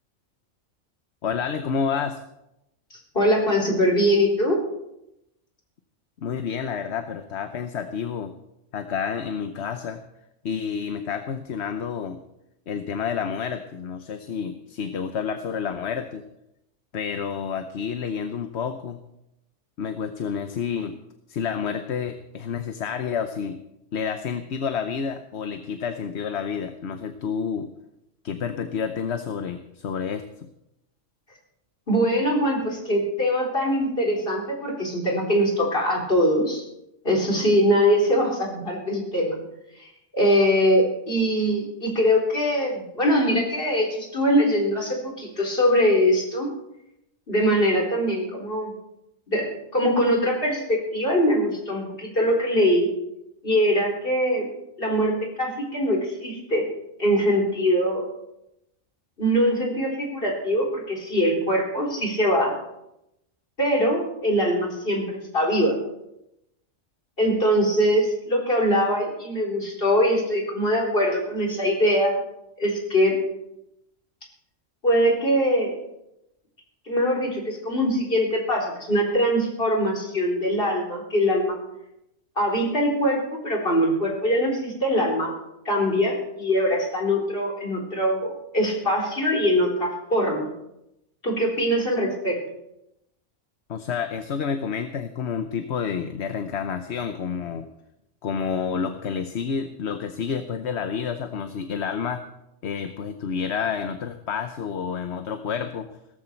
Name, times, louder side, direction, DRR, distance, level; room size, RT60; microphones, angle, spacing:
voice 1, 1.2-2.2 6.2-8.3 8.7-10.0 10.4-12.2 12.7-16.2 16.9-19.0 19.8-21.0 21.3-23.6 23.9-27.7 28.2-30.5 93.7-97.7 98.2-102.2 102.6-105.9, left 6 dB, 65° left, 8 dB, 1.1 m, -29 dB
voice 2, 2.9-4.6 31.9-36.6 37.0-39.4 39.8-46.5 47.3-48.7 49.3-52.9 53.4-54.4 54.8-56.7 57.0-58.0 59.2-62.6 63.6-65.8 67.2-72.2 72.6-73.2 74.8-75.8 76.9-81.6 82.4-85.3 85.7-90.5 91.2-92.4, equal, 50° left, -1 dB, 4.3 m, -22 dB
17.5 x 14.0 x 4.5 m, 0.85 s
omnidirectional pair, 1.3 m